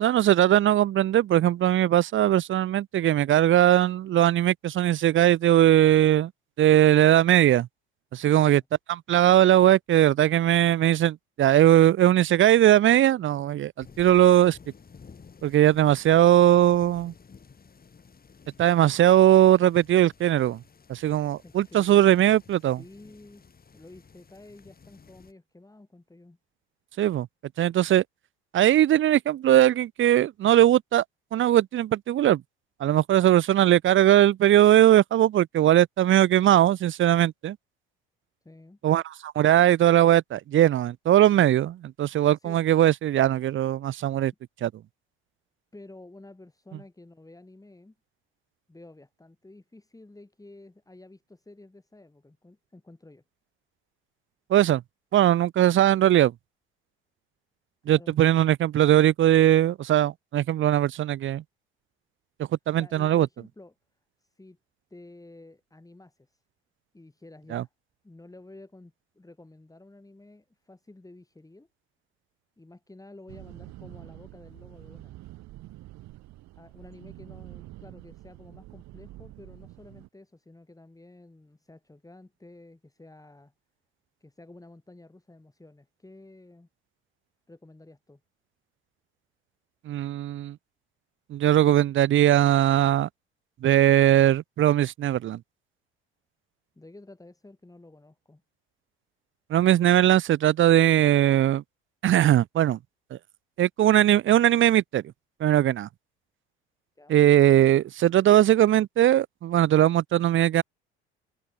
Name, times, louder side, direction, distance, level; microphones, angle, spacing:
voice 1, 0.0-6.3 6.6-7.7 8.1-8.6 8.9-14.6 15.4-17.1 18.6-20.6 20.9-22.8 27.0-27.3 27.6-28.0 28.5-31.0 31.3-32.4 32.8-37.6 38.8-44.3 44.6-44.7 54.5-54.8 55.1-56.3 57.9-61.4 62.7-63.3 67.5-67.6 89.9-90.6 91.3-93.1 93.6-95.4 99.5-101.6 102.0-102.8 103.1-103.2 103.6-105.0 105.4-105.9 107.1-110.6, right 12 dB, 40° right, 0.7 m, -20 dB
voice 2, 8.3-8.7 21.4-23.4 23.7-26.4 38.4-38.8 42.3-42.6 45.7-47.9 48.7-53.2 57.8-58.2 62.7-63.7 64.2-64.6 64.9-66.4 66.9-67.7 68.0-71.7 72.6-75.1 76.6-83.5 84.2-86.7 87.5-88.2 96.8-98.4 107.0-107.2, left 2 dB, 10° left, 7.7 m, -50 dB
sound 1, 13.8-25.3, left 5 dB, 30° left, 6.2 m, -53 dB
sound 2, 73.3-80.1, right 17 dB, 60° right, 3.1 m, -46 dB
hypercardioid pair, 65°, 31 cm